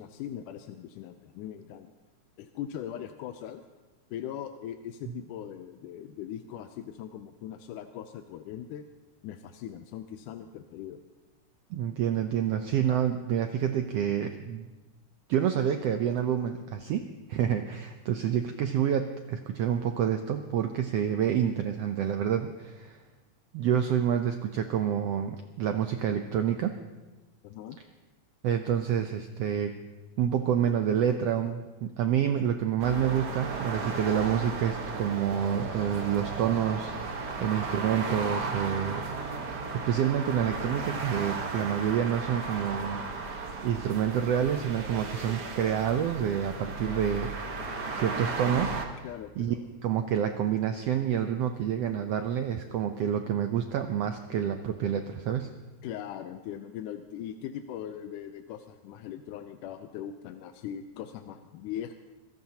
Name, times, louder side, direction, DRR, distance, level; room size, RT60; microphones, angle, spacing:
voice 1, 0.0-1.9 2.4-3.6 4.1-8.9 9.2-11.0 27.4-27.8 46.8-47.1 49.0-49.7 55.8-61.9, left 10 dB, 90° left, 7 dB, 2.2 m, -40 dB
voice 2, 11.7-14.7 15.3-23.0 23.5-26.8 28.4-29.8 30.2-36.9 37.4-43.1 43.6-47.3 48.0-49.1 49.4-49.5 49.8-55.5, right 9 dB, 75° right, 7 dB, 1.4 m, -28 dB
sound 1, 32.8-48.9, right 3 dB, 50° right, 1.3 m, -35 dB
25.5 x 16.5 x 2.9 m, 1.2 s
omnidirectional pair, 3.5 m